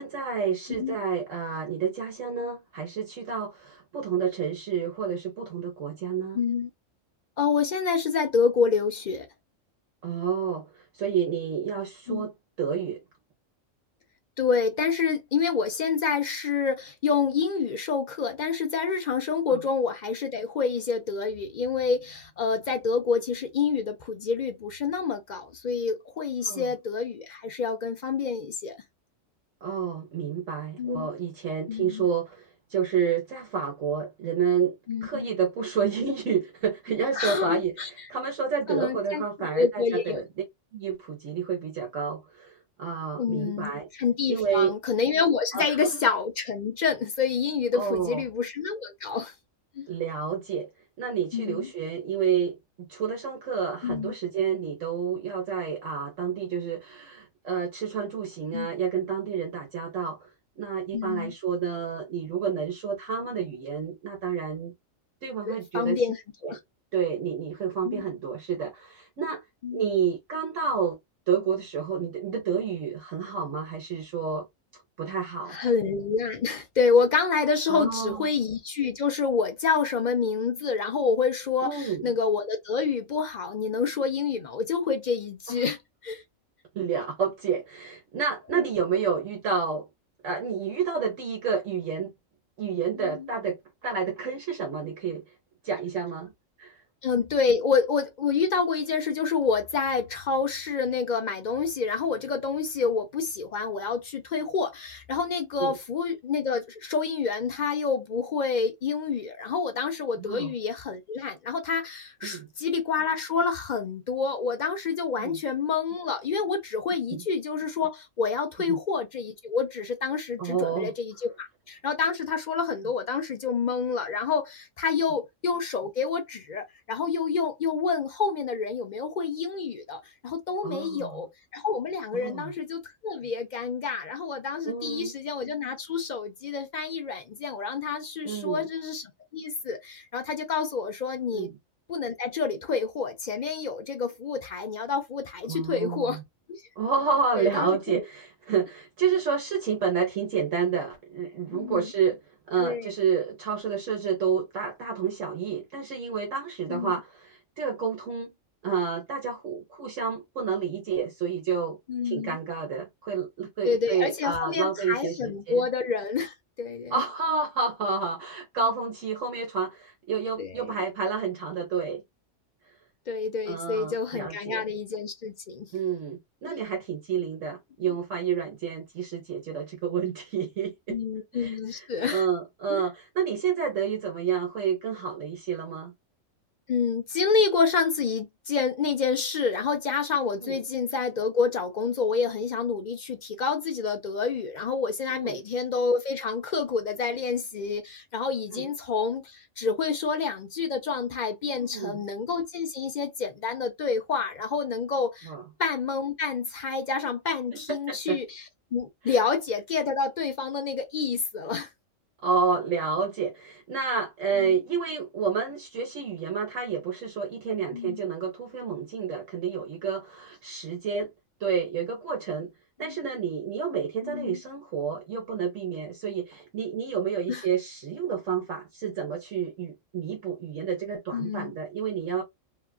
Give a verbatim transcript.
现在是嗯。在，呃，你的家乡呢？还是去到不同的城市，或者是不同的国家呢？嗯，哦，我现在是在德国留学。哦，所以你要嗯。说德语。对，但是因为我现在是用英语授课，但是在日常生活哦。中我还是得会一些德语。因为，呃，在德国其实英语的普及率不是那么高，所以会一些哦。德语还是要更方便一些。哦，明白。嗯，我以前听嗯。说就是在法国，人们刻嗯。意地不说英语，要说法语。他们说在德嗯，在国的话，反而大德国也有。家的那英语普及率会比较高。啊，明嗯，白，看地方，因为可能因为我是在一个小城镇，所以英语的普及率哦。不是那么高。了解，那你去留嗯。学，因为除了上课，很多嗯。时间你都要在，啊，当地就是，呃，吃穿住行嗯。啊，要跟当地人打交道。那一般来嗯。说呢，你如果能说他们的语言，那当然对方会觉得亲方便很多。切，对，你你会方便嗯。很多，是的。那嗯。你刚到德国的时候，你的你的德语很好吗？还是说不太好？很烂，对，我刚来的时候只哦。会一句，就是我叫什么名字，然后我会说那嗯。个我的德语不好，你能说英语吗？我就会这一句。了解，那那你有没有遇到呃，你遇到的第一个语言语言的嗯。大的带来的坑是什么？你可以讲一下吗？嗯，对，我我我遇到过一件事，就是我在超市那个买东西，然后我这个东西我不喜欢，我要去退货。然后那个嗯。服务那个收银员他又不会英语，然后我当时我德语哦。也很烂，然后他说嗯。叽里呱啦说了很多，我当时就完嗯。全懵了。因为我只会一句，就是说我要退嗯。货这一句，我只是当时只准备了哦。这一句话。然后当时他说了很多，我当时就懵了，然后他又用手给我指，然后又又又问后面的人有没有会英语的，然后都没哦，有。然后我们两个人当哦。时就特别尴尬，然后我当时第一嗯。时间我就拿出手机的翻译软件，我让他去说嗯。这是什么意思。然后他就告诉我说：“你嗯。不能在这里退货，前面有这个服务台，你要到服务台去退货。”哦，哦，对，当时就了解。就是说事情本来挺简单的，如如果嗯，是呃，就对。是超市的设置都大大同小异，但是因为当时的嗯。话，这个沟通，呃，大家互互相不能理解，所以就挺嗯。尴尬的，会会对对，而会，且后啊，面排浪费一些时很多间。的人，对对。哦，高峰期后面传又又又对。排排了很长的队。对对，所以就嗯，很尴尬的了解。一件事情。嗯，那你还挺机灵的，用翻译软件及时解决了这个问题。嗯嗯，是。嗯嗯，那你现在德语怎么样？会更好了一些了吗？嗯，经历过上次一件那件事，然后加上我最嗯。近在德国找工作，我也很想努力去提高自己的德语。然后我现在每嗯。天都非常刻苦地在练习，然后已经嗯。从只会说两句的状态变成嗯。能够进行一些简单的对话，然后能够哦。半蒙半猜，加上半听去，嗯，了解 get 到对方的那个意思了。哦，了解。那，呃，嗯。因为我们学习语言嘛，它也不是说一天两天嗯。就能够突飞猛进的，肯定有一个时间，对，有一个过程。但是呢，你你又每天在那里嗯。生活，又不能避免，所以你你有没有一些实用的方法，是怎么去语弥补语言的这个短板嗯。的？因为你要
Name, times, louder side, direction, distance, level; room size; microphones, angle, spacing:
voice 1, 0.0-6.4 10.0-12.3 12.6-13.0 19.5-19.6 26.4-26.7 29.6-34.8 35.0-37.7 38.1-40.2 40.7-42.5 42.8-43.9 44.3-44.7 45.5-45.9 47.7-48.2 49.9-50.7 51.0-60.3 60.6-64.7 65.2-66.0 66.4-66.5 66.9-69.4 69.7-71.0 71.3-74.4 75.0-75.6 77.7-78.2 81.6-82.0 86.7-89.9 90.2-92.1 92.6-95.2 95.6-96.3 96.6-96.8 105.6-105.8 110.2-110.5 112.2-112.5 115.2-115.4 117.1-117.2 118.7-118.8 120.4-120.9 130.6-131.2 132.1-132.5 134.6-135.1 138.2-138.6 141.3-141.5 145.5-146.2 146.8-152.2 152.5-158.3 158.6-161.8 162.0-165.6 166.9-172.0 173.4-174.6 175.7-180.7 181.3-185.9 190.4-190.6 195.1-195.4 198.5-198.6 201.4-202.0 205.2-205.4 207.7-208.2 209.0-209.1 212.2-221.1 221.4-222.5 222.8-232.2, right 6 dB, 70° right, 1.2 m, -29 dB
voice 2, 6.3-6.7 7.4-9.3 12.1-12.3 14.4-28.8 30.8-31.1 31.7-32.1 34.9-35.3 37.1-37.9 38.7-40.2 43.2-49.3 49.8-49.9 51.3-51.7 53.8-54.1 58.5-58.7 60.9-61.3 65.5-66.6 67.8-68.0 69.6-69.8 75.5-85.8 86.0-86.2 88.6-88.7 93.0-93.3 97.0-141.5 141.9-146.2 146.5-146.6 147.4-147.7 147.9-148.0 151.5-151.9 152.6-152.9 156.7-156.9 161.9-162.4 163.6-166.9 170.4-170.8 173.1-175.7 180.9-182.3 182.7-182.8 186.7-205.3 205.6-208.4 208.7-211.7 214.4-214.5 217.7-218.0 222.8-223.0 224.0-224.4 227.3-227.4 231.1-231.5, left 5 dB, 60° left, 0.4 m, -28 dB
2.9 x 2.3 x 2.3 m
omnidirectional pair, 1.4 m